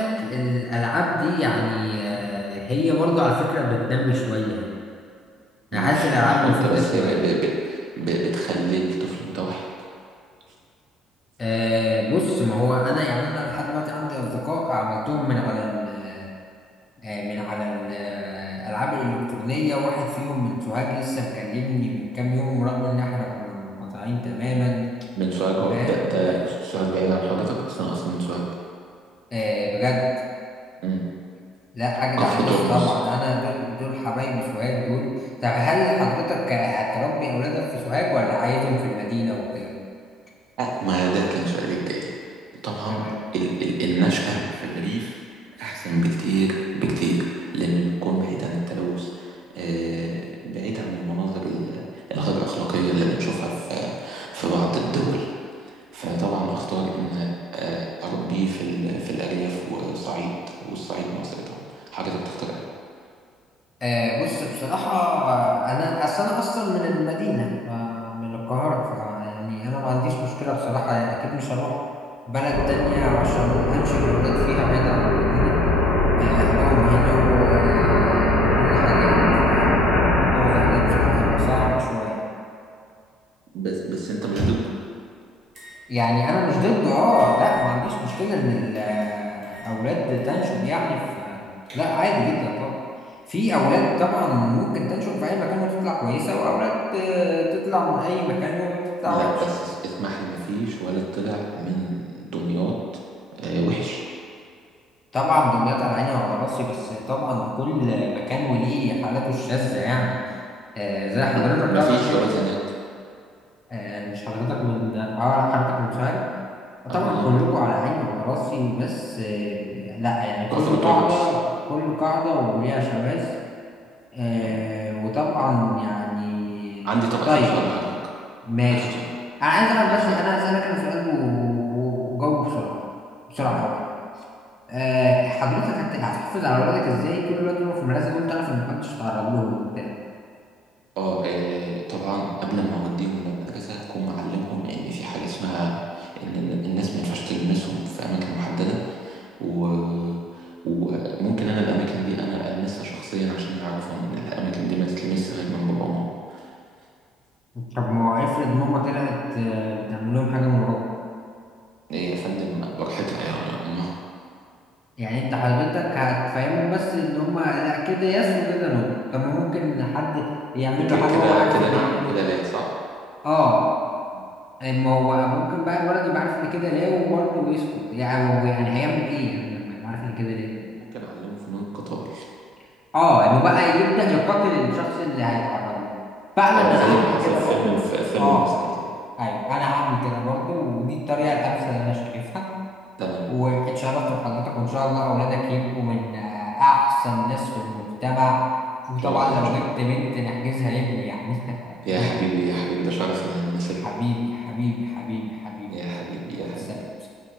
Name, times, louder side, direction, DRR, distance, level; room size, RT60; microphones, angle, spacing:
voice 1, 0.0-4.7 5.7-7.2 11.4-16.3 17.0-24.9 25.7-26.0 29.3-30.1 31.7-35.2 35.4-39.7 42.9-43.1 63.8-71.8 72.3-75.6 76.2-82.2 85.9-91.5 91.7-92.8 93.3-99.3 105.1-110.2 110.8-112.2 113.7-116.3 116.8-121.4 121.7-123.3 124.1-127.0 127.2-127.8 128.5-128.9 129.4-132.8 133.3-133.8 134.7-139.9 157.6-160.9 165.0-172.2 173.2-173.7 174.6-180.5 182.9-185.9 186.4-187.7 188.2-188.7 189.2-192.5 193.3-198.5 198.9-202.1 203.6-205.7 206.3-207.1, left 2 dB, 20° left, -2 dB, 0.3 m, -23 dB
voice 2, 5.7-9.7 25.2-28.5 30.8-31.0 32.2-32.9 40.6-42.1 42.6-43.0 43.3-45.2 45.6-46.5 46.7-55.3 55.9-60.3 60.6-62.6 76.3-76.5 83.5-84.7 99.1-102.7 103.4-104.0 111.3-111.4 111.7-112.6 116.9-117.3 120.5-121.2 124.4-124.6 126.8-127.9 128.7-128.9 129.9-130.2 133.4-133.6 141.0-156.4 161.9-163.9 170.9-172.7 174.1-174.2 180.5-182.2 186.5-188.5 193.0-193.2 199.0-199.6 201.8-203.9 205.7-206.8, right 3 dB, 70° right, 0 dB, 0.4 m, -26 dB
sound 1, 72.5-81.7, left 2 dB, 80° left, 0.4 m, -19 dB
sound 2, 84.2-84.8 85.5-85.8 86.2-86.3 87.1-88.2 88.7-89.1 89.4-89.8 90.2-90.5 90.8-90.9 91.4-92.2, right 1 dB, 30° right, 0.6 m, -32 dB
3.2 x 2.2 x 2.9 m, 2.3 s
cardioid pair, 175°, 0 cm